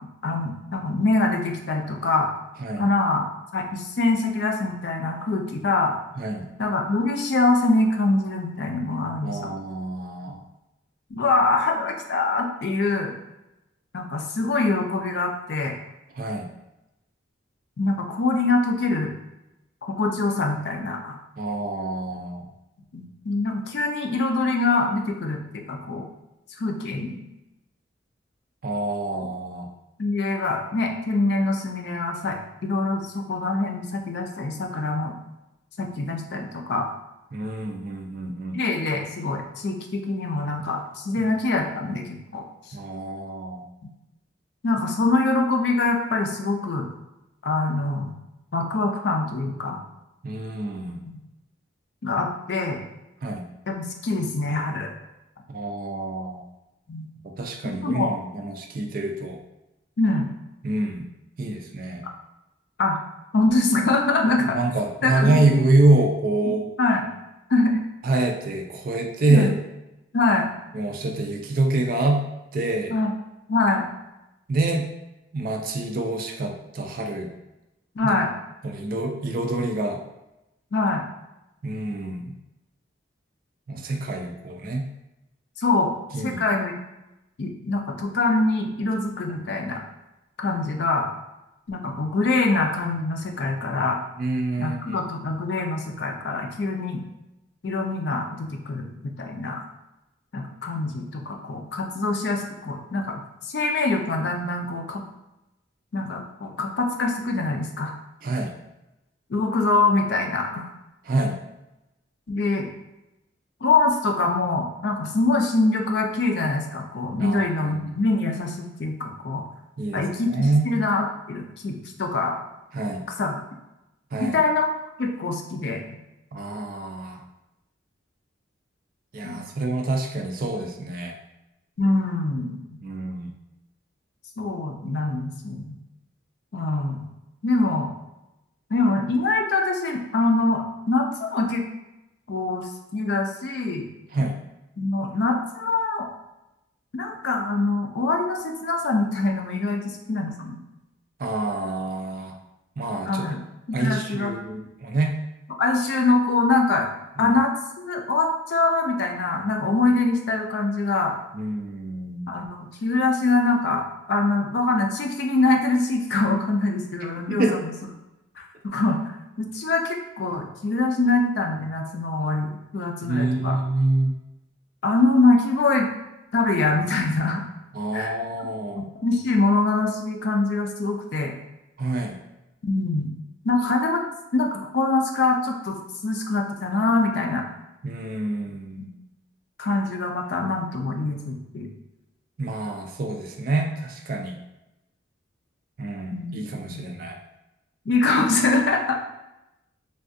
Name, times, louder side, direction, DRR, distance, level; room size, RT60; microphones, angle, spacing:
voice 1, 0.2-2.3 2.8-3.2 3.5-5.9 6.6-9.5 11.1-13.1 13.9-15.7 17.8-19.1 19.9-21.2 22.9-26.1 26.6-27.2 30.0-35.2 35.8-36.9 38.5-42.4 44.6-46.9 47.4-48.1 48.5-49.8 52.0-52.8 53.7-54.9 56.9-57.1 57.6-58.1 60.0-60.3 62.8-63.0 63.3-64.6 65.0-65.6 66.8-67.0 67.5-67.8 69.3-69.5 70.1-70.5 72.9-73.1 73.5-73.9 78.0-78.3 80.7-81.0 85.6-85.9 86.2-86.8 87.4-89.8 90.4-91.1 91.7-94.0 94.6-97.0 97.6-99.6 100.3-103.2 103.4-105.0 105.9-107.9 109.3-110.7 112.3-112.7 113.6-119.4 119.9-120.3 120.6-122.4 123.2-123.3 124.2-124.7 125.0-125.8 129.2-129.4 131.8-132.6 134.4-135.8 136.5-137.1 137.4-137.9 138.7-141.6 142.3-143.9 144.8-146.1 146.9-150.6 153.1-153.4 153.7-154.4 155.6-156.9 157.2-157.5 157.8-161.2 162.3-167.7 168.4-168.5 168.7-169.0 169.4-173.6 174.8-175.9 176.3-177.4 177.9-178.1 178.7-181.4 182.6-183.1 183.4-184.0 184.3-185.8 186.0-187.4 188.8-188.9 189.6-191.7 196.1-196.4 196.7-196.8 197.9-198.9, left 3 dB, 60° left, 3 dB, 0.4 m, -24 dB
voice 2, 6.2-6.5 9.2-10.4 16.1-16.5 21.4-22.5 28.6-29.7 37.3-38.6 41.2-41.3 42.7-43.6 50.2-51.0 53.2-53.4 55.5-56.4 57.2-59.4 60.6-61.1 61.4-62.0 64.5-66.7 68.0-69.5 70.7-72.2 72.5-72.9 74.5-74.9 75.3-77.3 78.0-78.2 78.6-80.0 81.6-82.3 83.7-84.9 86.1-86.4 89.4-89.5 94.2-95.1 108.2-108.5 111.1-111.4 117.2-117.9 119.8-120.7 122.7-123.0 124.1-124.4 126.3-127.2 129.1-131.2 132.8-133.3 144.1-144.3 151.2-152.4 152.8-153.3 153.7-155.2 157.2-157.4 161.3-162.3 167.3-167.6 173.0-174.1 177.7-178.8 181.8-182.2 187.8-188.8 192.4-194.4 195.8-197.2, right 2 dB, 45° right, 3 dB, 0.4 m, -26 dB
3.3 x 2.3 x 2.6 m, 0.93 s
head